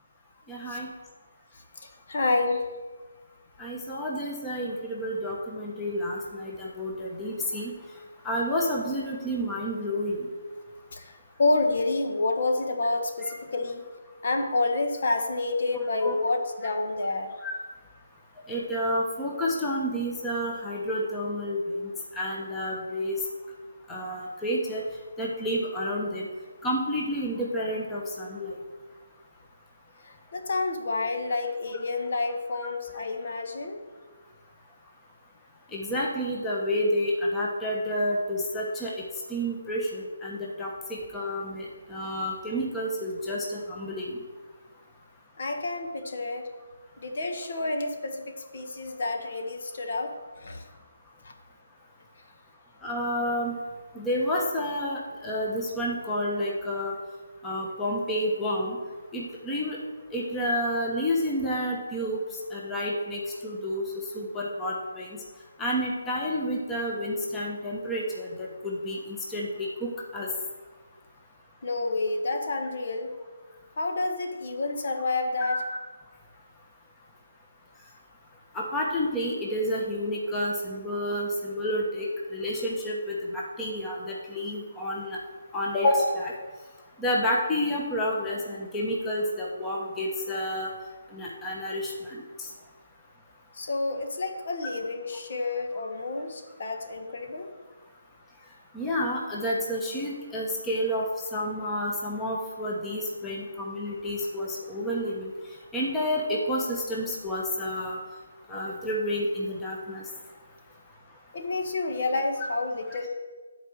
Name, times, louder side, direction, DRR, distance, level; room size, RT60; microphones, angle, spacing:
voice 1, 0.5-0.9 3.6-7.7 8.2-10.3 15.7-16.2 17.4-17.6 18.5-21.8 22.1-23.2 23.9-24.8 25.2-26.3 26.6-28.6 35.7-38.9 39.3-40.7 41.1-44.2 52.8-53.5 53.9-56.9 57.4-58.8 59.1-59.8 60.1-62.2 62.5-63.8 64.1-65.1 65.6-70.3 75.4-75.6 78.5-85.2 85.5-86.3 87.0-90.7 91.1-92.5 98.7-101.1 101.3-105.3 105.7-108.0 108.5-110.0, equal, 10° left, -3 dB, 1.1 m, -30 dB
voice 2, 1.8-2.6 10.9-11.1 11.4-13.8 14.2-17.3 30.0-33.8 45.4-46.5 47.0-50.1 50.4-50.6 51.2-51.3 71.6-73.1 73.8-75.6 93.5-97.5 111.3-113.1, left 3 dB, 55° left, 3 dB, 1.5 m, -29 dB
9.9 x 4.8 x 7.9 m, 1.3 s
hypercardioid pair, 165°, 0 cm